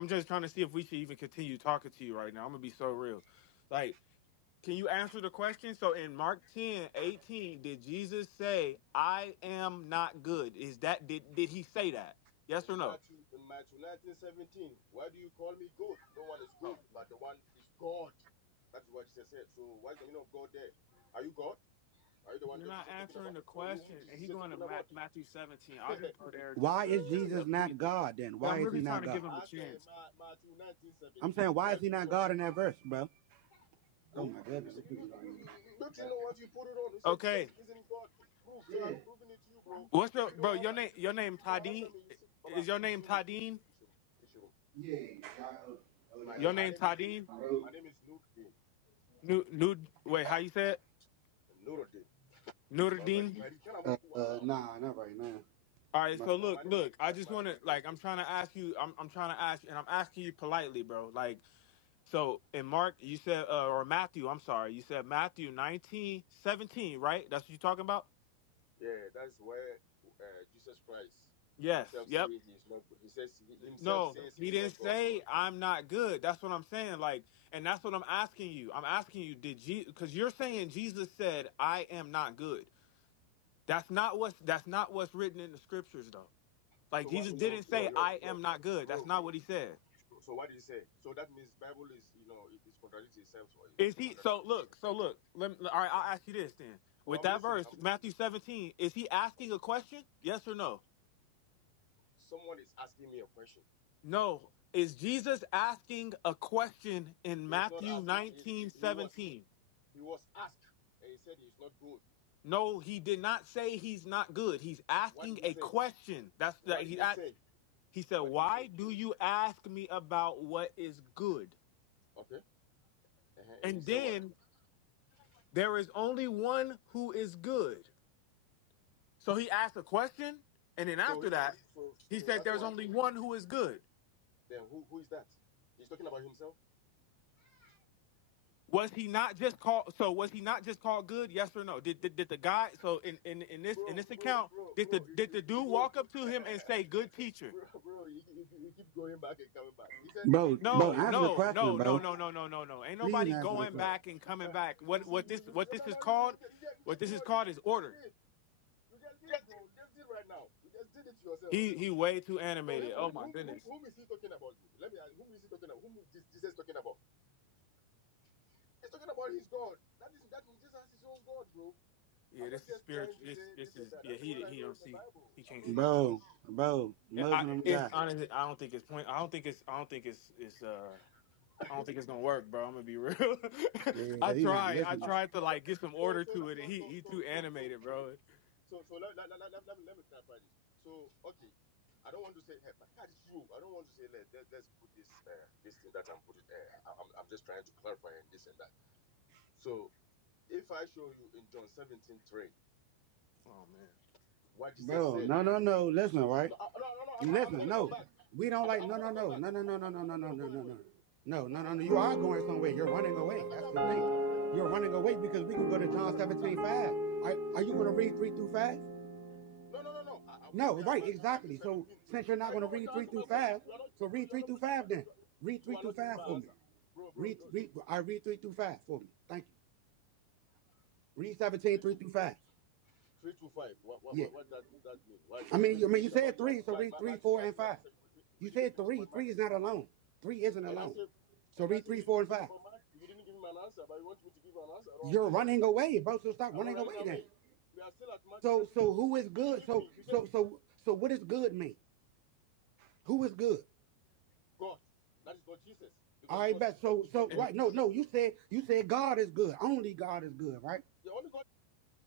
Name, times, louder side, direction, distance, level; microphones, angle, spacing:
voice 1, 0.0-3.2 3.7-3.9 4.6-12.1 12.5-13.0 16.6-16.7 22.6-25.1 25.3-26.0 26.3-26.6 27.3-27.4 28.4-29.8 37.0-37.5 39.7-41.9 42.5-43.6 46.4-47.3 49.2-50.8 52.7-53.4 55.9-61.4 62.1-68.0 71.6-72.3 73.8-74.1 74.4-77.2 77.5-82.6 83.7-86.3 86.9-89.8 93.8-96.8 97.1-100.8 104.0-104.5 104.7-109.4 112.4-117.2 117.9-121.5 123.6-124.3 125.5-127.8 129.2-130.4 130.8-131.5 132.1-133.8 138.7-144.5 144.8-147.5 150.6-155.7 156.1-156.3 156.9-157.9 159.3-159.4 161.5-163.6 172.3-172.6 172.9-175.0 175.5-175.8 177.2-181.0 181.7-181.8 182.1-183.8 184.2-188.2 203.5-203.9 257.3-257.4, left 16 dB, 75° left, 2.2 m, -36 dB
voice 2, 12.6-18.1 18.7-21.6 21.9-24.9 25.7-26.1 26.8-27.4 28.7-28.8 29.2-31.8 32.1-32.2 32.5-32.6 33.5-33.7 34.1-34.4 34.6-38.1 38.4-39.9 40.4-40.8 41.1-43.2 44.2-44.5 46.2-47.1 47.6-48.5 51.5-52.5 53.0-54.5 56.4-56.7 57.0-57.8 68.8-71.3 71.9-74.9 87.0-88.4 88.8-89.1 90.1-93.8 97.1-97.8 102.2-103.6 107.5-108.5 108.7-109.1 109.9-110.7 111.0-112.0 115.1-115.7 116.6-117.3 118.2-118.7 122.2-122.4 123.4-124.1 125.2-125.4 131.1-132.7 134.5-135.2 135.8-136.5 137.4-137.8 143.8-145.4 145.7-145.9 146.2-146.8 147.5-150.3 150.7-151.1 152.0-152.2 153.0-154.0 154.3-154.7 154.9-156.7 157.0-157.4 157.7-158.1 158.9-161.6 162.7-167.0 168.5-171.8 172.4-176.1 180.9-181.2 181.5-181.9 185.0-185.6 186.0-187.7 188.7-190.5 190.8-191.5 192.0-194.7 195.0-198.7 199.6-199.9 200.5-202.5 204.5-205.3 206.5-208.0 208.6-210.8 211.5-212.2 212.6-212.7 213.4-214.5 215.6-216.6 217.5-217.8 219.7-221.4 221.9-222.0 222.4-223.9 224.1-224.9 225.6-226.4 227.0-227.5 231.7-232.0 232.9-237.7 238.4-238.5 239.1-239.2 240.7-241.1 241.6-245.5 246.5-247.2 247.7-248.6 249.1-250.2 254.6-254.8 255.3-255.9 256.2-257.5 257.7-258.0 261.0-261.4, left 5 dB, 40° left, 4.8 m, -48 dB
voice 3, 26.6-29.2 31.2-33.4 34.2-35.6 36.0-36.1 38.7-39.0 44.8-45.8 46.1-46.5 47.3-47.7 50.3-50.4 53.8-55.4 56.2-56.3 149.9-152.0 153.0-153.9 175.6-176.2 176.5-177.9 183.9-185.1 195.1-195.2 199.3-199.4 204.8-206.5 207.2-207.9 208.4-210.8 211.3-214.0 214.5-216.9 217.2-218.8 220.5-223.6 224.0-225.0 225.4-226.4 227.2-229.4 231.2-232.4 234.1-234.3 235.4-237.8 238.4-239.9 240.2-240.9 241.6-242.5 245.0-247.2 248.4-249.8 250.1-250.5 250.8-251.8 252.8-253.6 256.3-260.8, right 14 dB, 80° right, 2.3 m, -34 dB
sound 1, 211.9-220.4, right 1 dB, 40° right, 1.6 m, -36 dB
omnidirectional pair, 4.7 m